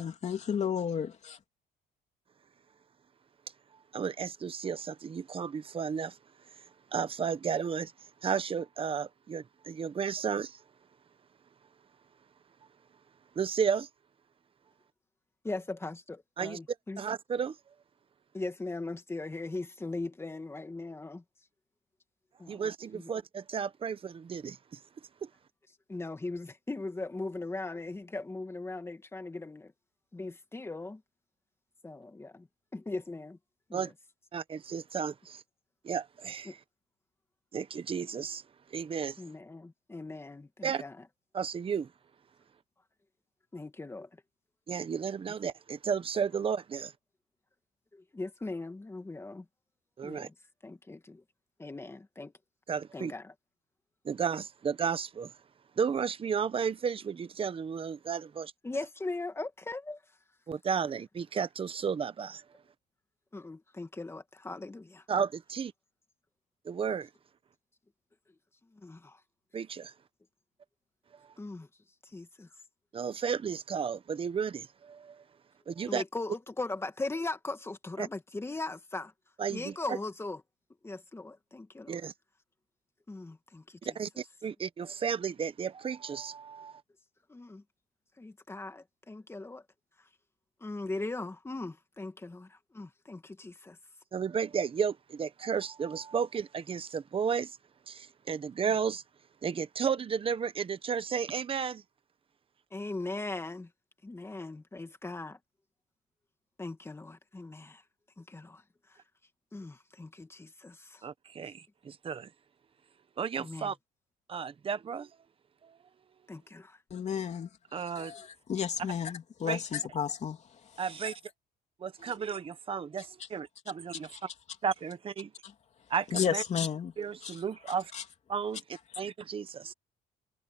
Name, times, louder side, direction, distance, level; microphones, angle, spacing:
voice 1, 0.0-1.4 116.9-117.5 117.8-120.8 124.1-124.2 125.4-125.5 126.1-126.9 127.2-127.4 127.9-128.0, left 7 dB, 40° left, 3.2 m, -33 dB
voice 2, 3.9-6.2 6.9-7.9 8.2-10.6 13.3-13.9 16.4-16.6 17.0-17.6 22.5-24.8 25.2-25.3 33.7-33.9 34.3-35.4 35.8-36.6 37.5-38.4 38.7-39.2 40.6-40.8 41.3-41.9 44.7-46.9 50.0-50.3 52.7-53.1 54.0-55.3 55.8-58.5 60.5-62.4 65.1-65.7 66.6-67.1 69.5-69.9 72.9-75.2 75.7-76.0 78.0-78.1 79.4-80.0 81.9-82.1 83.8-86.8 94.1-97.6 97.9-99.0 99.4-101.8 111.0-112.3 113.2-113.8 114.3-115.1 115.6-115.8 117.7-118.1 119.5-119.6 120.8-121.2 121.8-124.1 124.6-125.3 125.9-126.4 127.0-127.9 128.3-128.6 129.0-129.7, right 6 dB, 30° right, 1.1 m, -33 dB
voice 3, 15.4-17.0 18.3-21.2 22.4-23.1 25.9-29.7 30.1-31.0 31.8-32.5 32.7-33.4 33.7-33.9 36.4-36.5 39.2-41.0 43.5-44.1 47.9-49.5 50.0-50.3 50.6-51.2 51.6-52.3 52.9-53.3 58.6-60.0 63.3-65.0 68.7-69.2 71.4-71.7 72.0-72.5 75.9-79.1 79.5-80.4 80.8-82.0 83.1-83.8 87.3-87.6 88.2-89.6 90.6-93.8 102.7-103.7 104.0-105.4 106.6-107.8 108.2-109.0 109.5-111.0 113.4-113.7 116.3-116.8 118.0-118.1, left 2 dB, 15° left, 2.2 m, -39 dB
cardioid pair, 110°, 17 cm